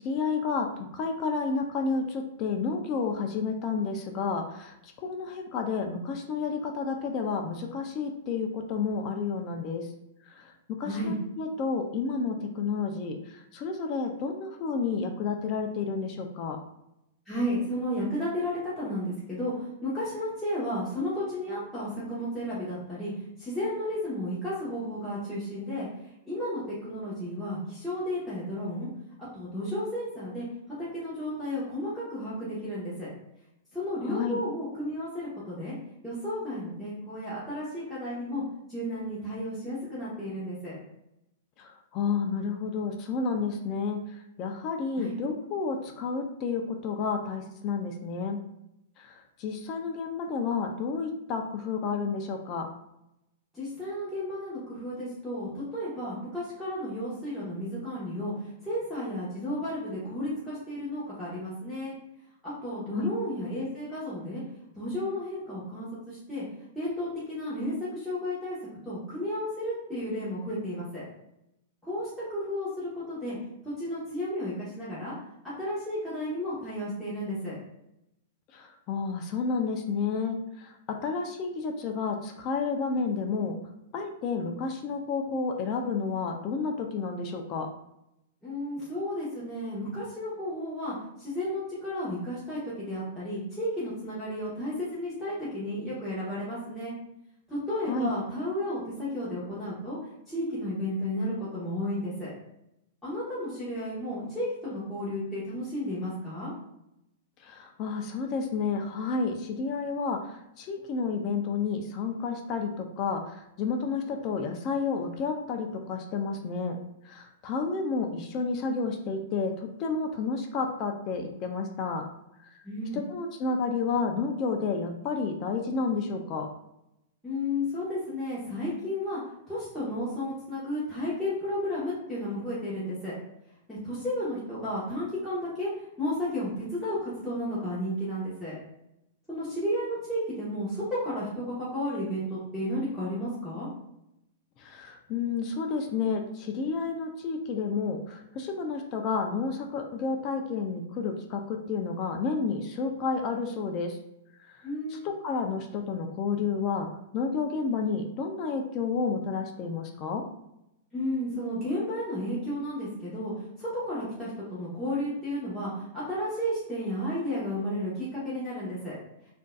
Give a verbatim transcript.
知り合いが都会から田舎に移って農業を始めたんですが、気候の変化で昔のやり方だけでは難しいっていうこともあるようなんです。昔のはい。知恵と今のテクノロジー、それぞれどんな風に役立てられているんでしょうか？はい、その役立てられ方なんですけど、昔の知恵はその土地に合った作物選びだったり自然のリズムを生かす方法が中心で、今のテクノロジーは気象データやドローン、あと土壌センサーで畑の状態を細かく把握できるんです。その両はい。方を組み合わせることで、予想外の天候や新しい課題にも柔軟に対応しやすくなっているんです。ああ、なるほど。そうなんですね。やはりはい。両方を使うっていうことが大切なんですね。実際の現場ではどういった工夫があるんでしょうか？実際の現場での工夫ですと、例えば昔からの用水路の水管理をセンサーや自動バルブで効率化している農家がありますね。あとドはい。ローンや衛星画像で土壌の変化を観察して、伝統的な連作障害対策と組み合わせるっていう例も増えています。こうした工夫をすることで、土地の強みを生かしながら新しい課題にも対応しているんです。ああ、そうなんですね。新しい技術が使える場面でも、あえて昔の方法を選ぶのはどんな時なんでしょうか？うーん、そうですね。昔の方法は自然の力を生かしたい時であったり、地域のつながりを大切にしたい時によく選ばれますね。例えはい。ば田植えを手作業で行うと地域のイベントになることも多いんです。あなたの知り合いも地域との交流って楽しんでいますか？ああ、そうですね。はい。知り合いは地域のイベントに参加したりとか、地元の人と野菜を分け合ったりとかしてますね。田植えも一緒に作業していて、とっても楽しかったって言ってました。人うん。とのつながりは農業でやっぱり大事なんでしょうか？うーん、そうですね。最近は都市と農村をつなぐ体験プログラムっていうのも増えているんです。で、都市部の人が短期間だけ農作業を手伝う活動などが人気なんです。その知り合いの地域でも外から人が関わるイベントって何かありますか？うん、そうですね。知り合いの地域でも、都市部の人が農作業体験に来る企画っていうのが年に数回あるそうです。うーん外からの人との交流は農業現場にどんな影響をもたらしていますか？うん、その現場への影響なんですけど、外から来た人との交流っていうのは新しい視点やアイデアが生まれるきっかけになるんです。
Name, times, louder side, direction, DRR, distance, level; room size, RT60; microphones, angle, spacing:
voice 1, 0.0-9.9 10.3-10.5 10.8-16.6 34.0-34.4 41.6-48.4 49.0-49.1 49.4-52.7 62.9-63.1 78.5-80.7 81.0-83.6 83.9-87.7 97.9-98.1 107.4-116.8 117.0-122.1 122.9-126.5 144.6-154.0 154.5-154.6 154.9-156.9 157.1-160.2, left 5 dB, 40° left, 4 dB, 0.4 m, -31 dB
voice 2, 17.3-23.1 23.4-25.9 26.3-28.9 29.3-30.5 30.9-33.1 33.7-35.7 36.0-38.4 38.7-40.8 45.0-45.2 53.5-58.3 58.6-61.9 62.4-64.4 64.7-66.4 66.7-68.6 68.8-71.0 71.8-73.4 73.6-75.1 75.6-77.6 88.4-96.9 97.5-100.0 100.3-102.3 103.0-106.5 122.6-123.0 127.2-129.2 129.5-133.1 133.7-135.7 136.0-138.6 139.3-143.7 154.6-155.1 160.9-163.3 163.6-169.0, left 1 dB, 5° left, -12 dB, 1.2 m, -33 dB
3.7 x 2.5 x 2.3 m, 0.84 s
hypercardioid pair, 120°, 0 cm